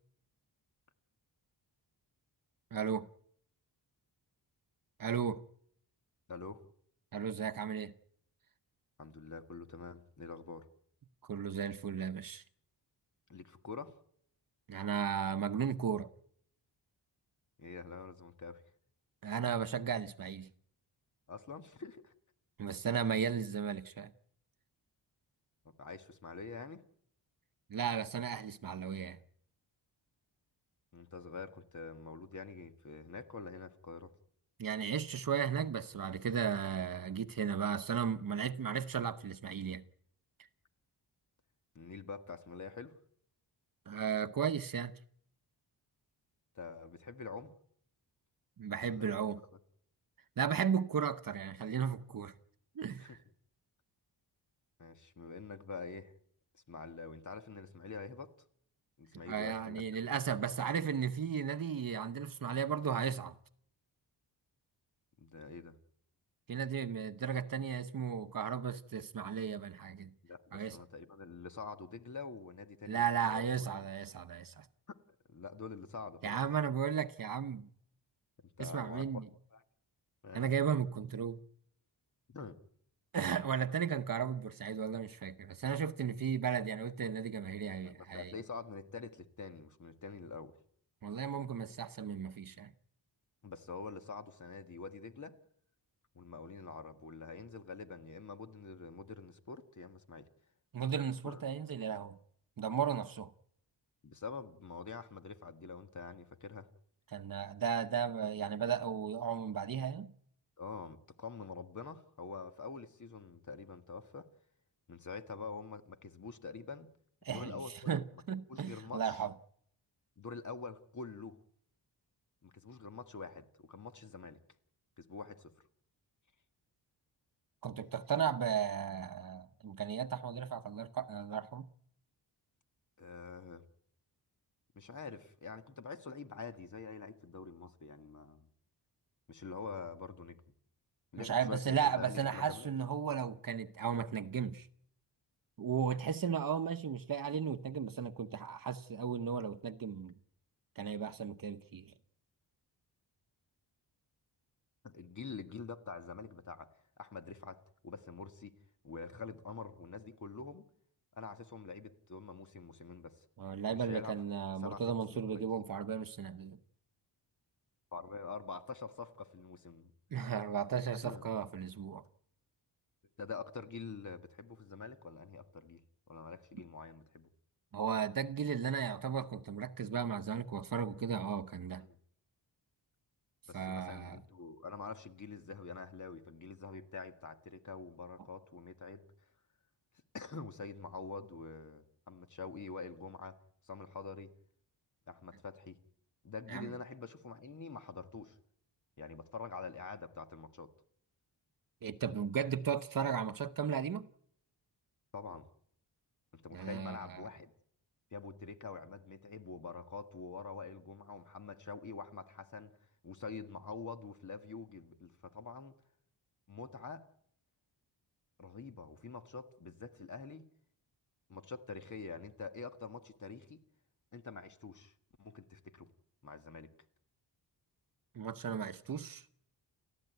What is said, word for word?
الو. الو. الو. الو، ازيك؟ عامل ايه؟ الحمد لله، كله تمام. ايه الاخبار؟ كله زي الفل يا باشا. ليك في الكوره؟ انا مجنون كوره. ايه، اهلاوي ولا زملكاوي؟ انا بشجع الاسماعيلي. اصلا. بس انا ميال للزمالك شويه. عايش في اسماعيليه يعني؟ لا، بس انا اهلي اسماعيلاويه يعني. انت صغير كنت مولود يعني في هناك ولا هنا في القاهره؟ يعني عشت شويه هناك، بس بعد كده جيت هنا بقى. بس انا ما لعبت ما عرفتش العب في الاسماعيلي يعني. النيل بقى بتاع اسماعيليه حلو. آه، كويس يعني. انت بتحب العوم بحب ولا ايه العوم. دنيتك؟ لا، بحب الكوره اكتر يعني، خلينا في الكوره. ماشي، بما انك بقى ايه اسماعيلاوي، انت عارف ان الاسماعيلي هيهبط؟ آه، الاسماعيلي واقع في يعني المركز. للاسف، بس عارف ان في نادي عندنا في اسماعيليه برضه هيصعد. ده ايه ده؟ في نادي من الدرجه التانية اسمه كهرباء اسماعيليه، بين حاجه كده. لا بس انا هيصعد. تقريبا اللي صعدوا دجله ونادي تاني لا لا، اسمه هيصعد هيصعد هيصعد. لا، دول اللي صعدوا يا عم خلاص. انا بقول لك يا عم. انت اسمع معاك مني. واسطة. انا ماشي. جايبها من الكنترول. ولا التاني كان كهرباء بورسعيد، ولا مش فاكر، بس انا شفت ان في بلد يعني، قلت النادي جماهيري هي, بس هتلاقيه هي. صعد من التالت للتاني مش من التاني للأول. والله ممكن، بس احسن من ما فيش يعني. بس هو اللي صعدوا السنة دي وادي دجلة والمقاولين العرب، واللي هينزل غالبا يا إما مودرن مودرن سبورت يا إما إسماعيلي. مودرن سبورت هينزل يا لهوي. دمروا نفسهم. بسبب مواضيع أحمد رفعت دي، لو أنت يعني فاكرها. كان ده ده يعني بدأوا يقعوا من بعديها يعني. اه، انتقام من ربنا. هو في أول السيزون تقريبا توفى. من ساعتها بقى هم ما كسبوش تقريبا. الدور الأول احلف. كله ما كسبوش غير الله ماتش. يرحمه. الدور الأول كله ما كسبوش غير ماتش واحد، وكان ماتش الزمالك. كسبوه واحد صفر. كنت بتقتنع بإمكانيات أحمد رفعت، الله يرق- الله يرحمه. آه، مش عارف يعني، كنت بحسه لعيب عادي زي اي لعيب في الدوري المصري يعني، ما مش اللي هو برضه نجم. مش لعب عارف، شويه بس في لا، بس انا الزمالك حاسه ان نجمه. هو لو كانت او ما تنجمش. وتحس ان اه ماشي، مش لاقي عليه انه يتنجم، بس انا كنت حاسس قوي ان هو لو اتنجم كان هيبقى احسن من كده بكتير. الجيل الجيل ده بتاع الزمالك بتاع احمد رفعت وباسم مرسي وخالد قمر والناس دي كلهم. انا حاسسهم لعيبه هم موسم موسمين بس. آه، اللعيبه مش اللي هيلعب كان آه، سبع مرتضى ست منصور سنين بيجيبهم كويس. في عربيه نص نقل. اربعتاشر صفقه في الموسم. اربعتاشر صفقه في الاسبوع. ده ده اكتر جيل بتحبه في الزمالك ولا انهي اكتر جيل، ولا مالكش جيل معين بتحبه؟ هو ده الجيل اللي انا يعتبر كنت مركز بقى مع الزمالك واتفرج وكده، اه كان ده. ف بس مثلا انتوا، انا ما اعرفش الجيل الذهبي، انا اهلاوي، فالجيل الذهبي بتاعي بتاع تريكا وبركات ومتعب وسيد معوض ومحمد شوقي وائل جمعه سامي الحضري احمد فتحي. ده يا الجيل اللي انا عم، احب اشوفه مع اني ما حضرتوش. يعني بتفرج على الاعاده بتاعت الماتشات. انت بجد بتقعد تتفرج على ماتشات كامله قديمه؟ طبعا. انت متخيل ملعب انا واحد فيه ابو تريكه وعماد متعب وبركات وورا وائل جمعه ومحمد شوقي واحمد حسن وسيد معوض وفلافيو جب- فطبعا متعه رهيبه. وفي ماتشات بالذات في الاهلي، ماتشات تاريخيه. يعني انت ايه اكتر ماتش تاريخي انت ما عشتوش ممكن تفتكره مع الزمالك؟ ماتش انا ما عشتوش.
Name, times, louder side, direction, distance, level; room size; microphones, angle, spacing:
voice 1, 2.7-3.1 5.0-5.4 7.1-7.9 11.2-12.4 14.7-16.1 19.2-20.5 22.6-24.1 27.7-29.2 34.6-39.8 43.9-44.9 48.6-49.4 50.4-52.3 52.7-53.2 59.3-63.3 66.5-70.1 70.5-70.8 72.9-74.7 76.2-77.7 78.6-79.3 80.3-81.4 83.1-88.3 91.0-92.7 100.7-102.2 102.6-103.3 107.1-110.1 117.2-117.6 117.9-119.3 127.6-131.7 141.2-144.7 145.6-150.1 150.8-151.9 163.4-166.6 170.1-172.0 177.7-181.9 183.5-184.2 196.5-196.7 201.8-204.1 206.5-207.2 228.1-229.2, right 7 dB, 50° right, 1.0 m, -35 dB
voice 2, 6.3-6.6 9.0-10.7 13.3-13.9 17.6-18.6 21.3-22.1 25.8-26.8 30.9-34.1 41.8-43.0 46.6-47.5 48.9-49.1 53.0-53.2 54.8-56.1 56.5-58.3 59.0-60.4 65.2-65.8 70.2-73.8 74.9-75.0 75.3-76.4 78.4-79.1 79.5-79.6 80.2-80.4 82.3-82.6 87.8-90.5 93.4-95.4 96.2-100.3 101.2-101.4 104.0-106.7 110.6-114.3 114.9-116.9 117.3-118.2 118.5-119.2 120.2-121.4 122.4-124.4 125.0-125.5 133.0-133.6 134.7-138.5 139.3-140.4 141.1-142.7 154.8-156.7 157.0-158.5 158.8-160.6 161.1-163.2 163.7-164.2 164.6-164.8 165.1-165.4 167.9-169.9 171.0-171.3 173.2-175.8 176.1-177.3 181.8-182.0 183.5-189.1 190.1-193.4 193.6-194.3 195.1-195.8 196.2-198.4 199.0-200.7 205.1-205.5 206.3-207.5 208.1-212.7 213.0-215.7 216.5-217.1 218.4-220.5 221.3-223.6 224.1-225.9 226.2-226.7, left 5 dB, 40° left, 1.8 m, -46 dB
30.0 x 14.5 x 9.3 m
wide cardioid pair, 165°, 44 cm